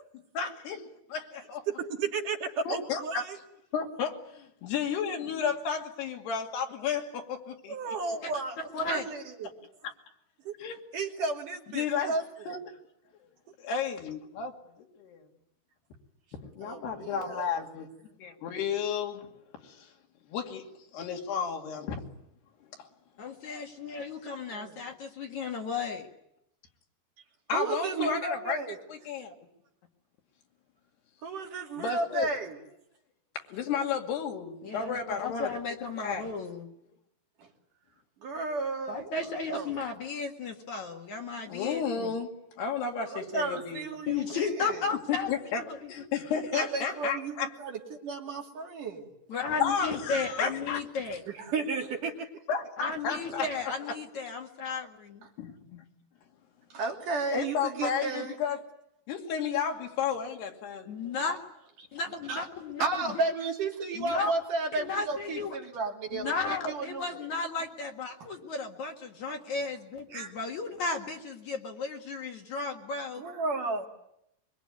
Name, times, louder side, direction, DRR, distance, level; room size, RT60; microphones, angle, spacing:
voice 1, 0.3-1.6 2.7-3.2 3.7-7.8 10.6-10.7 11.7-12.1 12.5-12.8 13.6-14.5 15.0-15.2 16.3-17.9 18.2-19.3 20.3-20.6 20.9-22.0 27.5-28.6 28.9-29.3 31.8-32.3 33.5-35.5 36.0-36.3 41.5-42.3 42.6-43.8 45.1-45.6 45.9-47.5 49.6-50.8 52.5-53.5 55.4-55.8 57.3-58.6 59.1-61.2, left 6 dB, 75° left, 2 dB, 4.5 m, -32 dB
voice 2, 1.7-3.4 7.7-9.5 10.9-12.6 16.6-17.7 24.5-24.8 27.5-28.8 31.2-32.6 37.4-37.5 38.2-39.1 39.5-39.8 43.0-44.9 46.5-49.1 50.4-50.7 51.3-52.4 55.2-55.3 56.7-58.4 61.8-61.9 62.3-62.5 62.8-67.2 68.2-68.3 70.1-70.3 73.2-73.9, right 4 dB, 55° right, 1 dB, 3.9 m, -33 dB
voice 3, 8.7-9.1 23.2-26.1 34.6-36.7 38.9-42.1 44.1-45.9 49.3-51.2 52.8-55.2 60.9-61.4 61.9-63.2 64.0-64.3 64.7-65.6 66.1-73.2, left 4 dB, 50° left, 2 dB, 2.9 m, -34 dB
24.0 x 24.0 x 9.6 m, 0.80 s
omnidirectional pair, 4.8 m